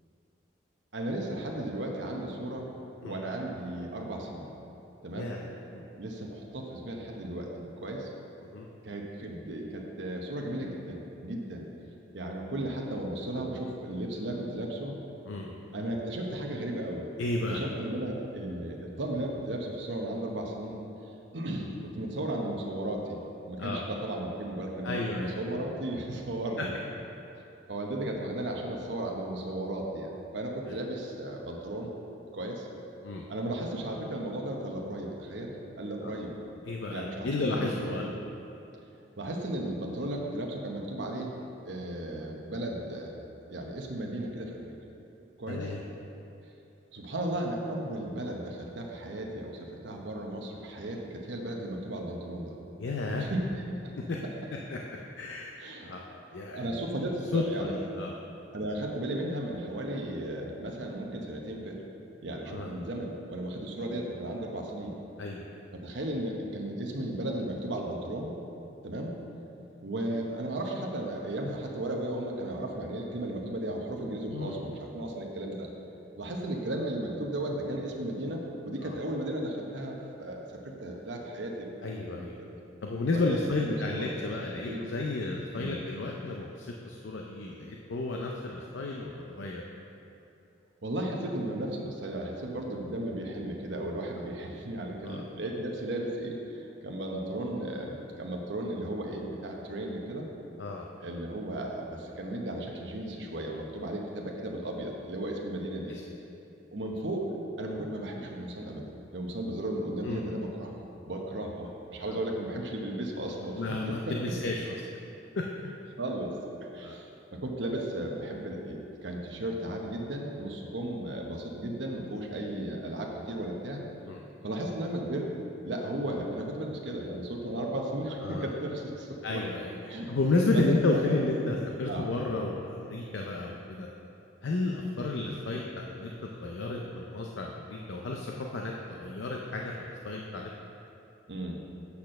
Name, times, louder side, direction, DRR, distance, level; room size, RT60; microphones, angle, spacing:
voice 1, 0.9-2.7 3.0-4.5 5.0-5.3 6.0-7.5 7.8-8.1 8.8-11.6 12.1-15.0 15.7-17.1 17.5-20.8 21.3-23.2 23.5-26.8 27.2-27.3 27.7-31.9 32.3-32.7 33.3-36.3 36.9-38.1 39.2-41.3 41.6-44.7 45.4-45.7 46.9-52.6 53.2-54.0 54.2-54.3 55.6-55.9 56.4-57.7 58.5-61.8 62.2-65.0 65.7-68.3 68.8-69.1 69.8-75.7 76.2-82.4 83.1-83.2 83.6-84.8 85.6-85.8 90.8-100.3 101.0-105.9 106.7-107.2 107.6-108.8 109.1-110.7 111.1-114.4 116.0-116.3 116.7-123.9 124.4-125.3 125.6-129.4 129.9-130.1 130.5-130.6 130.9-131.0 131.9-132.1 141.3-141.6, right 1 dB, 70° right, 0 dB, 0.9 m, -35 dB
voice 2, 15.3-15.6 17.2-17.6 23.6-23.8 24.8-25.4 26.6-26.7 30.7-30.8 33.0-33.3 36.0-36.2 36.6-38.0 45.5-45.8 52.8-53.3 54.0-54.2 54.7-54.8 55.1-57.0 57.3-57.7 57.9-58.1 62.5-62.7 65.2-65.6 74.3-74.6 78.8-79.0 81.8-82.3 82.8-89.6 95.0-95.2 100.6-100.9 105.9-106.0 110.0-110.2 112.1-112.2 113.3-114.7 115.4-115.5 116.8-117.0 124.1-124.2 128.2-128.5 129.2-133.9 134.4-140.5, left 2 dB, 75° left, 0 dB, 0.5 m, -32 dB
8.2 x 4.4 x 6.3 m, 2.8 s
head